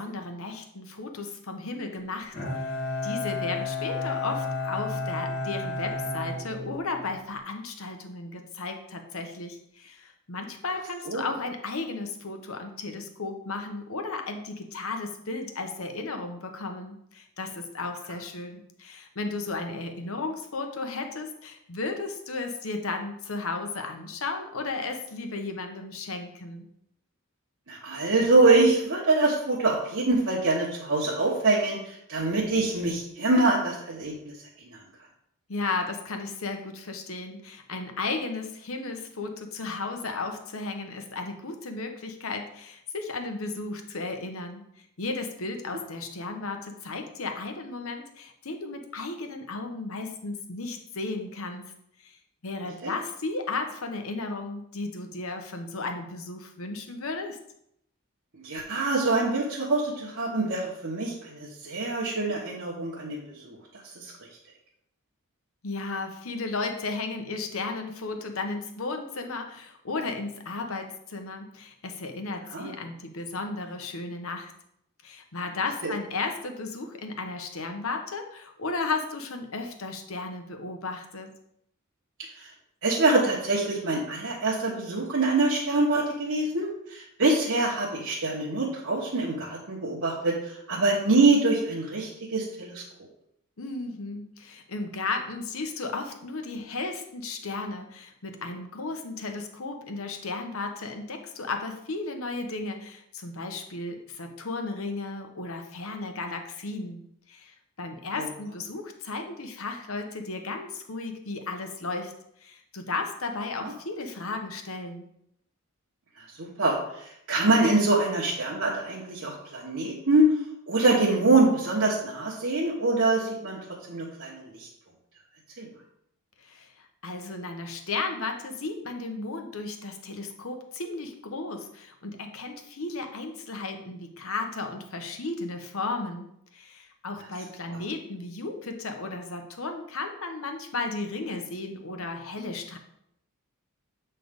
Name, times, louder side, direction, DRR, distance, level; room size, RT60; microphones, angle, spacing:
voice 1, 0.0-2.8 3.0-26.7 35.5-51.6 52.0-52.2 52.4-57.4 65.6-74.5 75.0-81.3 93.6-107.0 107.3-112.1 112.4-115.0 126.4-142.8, left 3 dB, 65° left, 5 dB, 0.9 m, -34 dB
Bowed string instrument, 2.3-7.2, left 3 dB, 50° left, 1.5 m, -32 dB
voice 2, 27.7-34.1 34.7-34.8 52.8-52.9 58.4-63.6 64.0-64.1 72.5-72.7 75.8-75.9 82.3-82.5 82.8-92.8 108.2-108.3 113.6-113.7 116.2-120.2 120.7-123.6 123.9-124.7 125.6-125.7 137.7-137.8, right 2 dB, 60° right, -5 dB, 1.1 m, -25 dB
7.8 x 3.4 x 5.2 m, 0.76 s
head